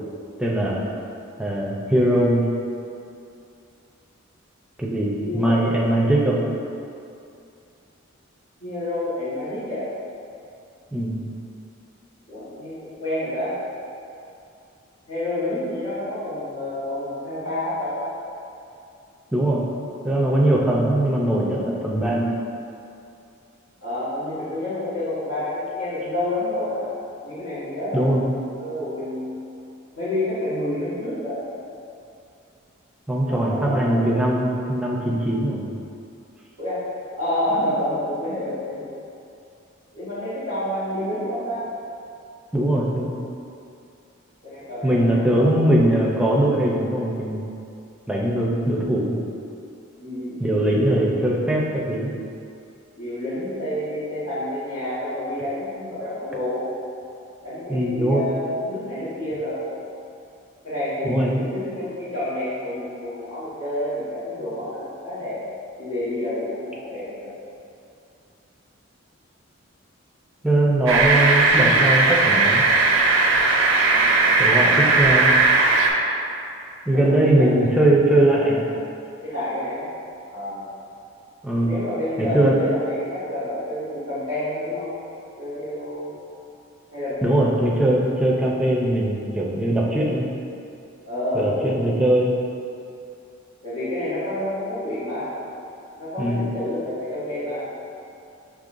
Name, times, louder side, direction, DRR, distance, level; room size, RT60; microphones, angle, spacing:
voice 1, 0.4-0.8 1.4-2.4 4.8-6.4 10.9-11.3 19.3-19.7 20.0-22.4 27.9-28.3 33.1-35.7 42.5-43.2 44.8-47.4 48.1-49.2 50.4-52.1 57.7-58.3 61.0-61.4 70.4-72.6 74.4-75.4 76.9-78.7 81.4-81.7 82.2-82.5 87.2-90.3 91.3-92.3 96.2-96.5, right 1 dB, 5° right, -4 dB, 0.4 m, -21 dB
voice 2, 5.2-5.9 8.6-9.9 12.3-13.6 15.1-18.1 23.8-26.9 27.2-29.4 29.9-31.4 33.3-34.1 36.6-36.8 37.2-38.9 39.9-41.7 44.4-45.7 50.0-50.8 53.0-56.6 57.4-59.6 60.6-65.4 65.8-67.3 73.8-74.5 76.9-77.7 79.2-79.8 80.3-80.6 81.6-84.9 85.4-86.1 86.9-87.2 91.1-91.9 93.6-95.3 95.9-97.7, left 1 dB, 85° left, -12 dB, 1.4 m, -29 dB
sound 1, 70.9-75.9, right 3 dB, 65° right, 0.4 m, -17 dB
5.3 x 3.1 x 2.5 m, 2.6 s
head